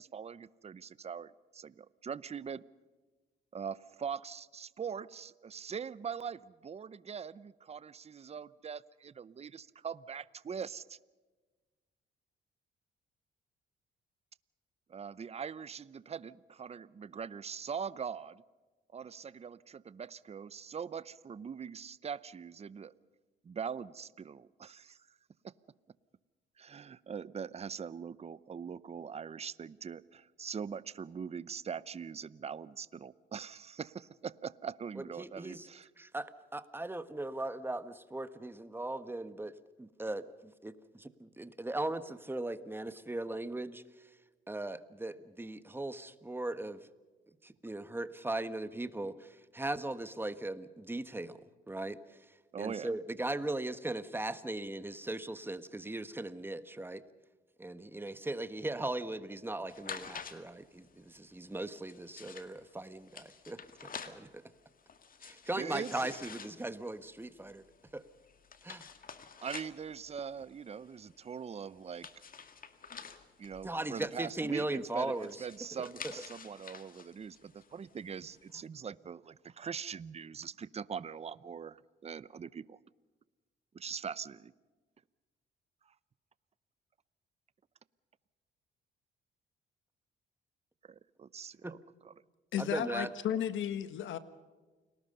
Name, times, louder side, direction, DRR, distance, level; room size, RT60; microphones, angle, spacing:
voice 1, 0.0-2.6 3.5-11.0 14.9-18.4 18.9-22.9 23.4-25.0 26.6-35.9 52.5-52.9 65.5-66.2 69.4-72.1 73.4-77.3 77.7-81.8 82.0-82.8 83.7-84.5 90.9-91.8 92.0-92.1, right 6 dB, 30° right, 19 dB, 0.7 m, -42 dB
voice 2, 35.0-35.7 36.0-39.5 39.8-43.8 44.5-46.9 47.4-51.4 51.7-52.0 52.6-57.0 57.6-64.4 65.2-67.6 67.9-68.0 68.6-68.9 73.6-75.5 75.8-75.9 91.6-91.7 92.6-93.1, right 2 dB, 10° right, 12 dB, 1.4 m, -38 dB
sound 1, 59.7-78.6, left 6 dB, 45° left, 2.0 m, -50 dB
voice 3, 92.5-94.2, left 9 dB, 75° left, 13 dB, 1.5 m, -34 dB
29.5 x 20.0 x 5.4 m, 1.3 s
cardioid pair, 90°, 20 cm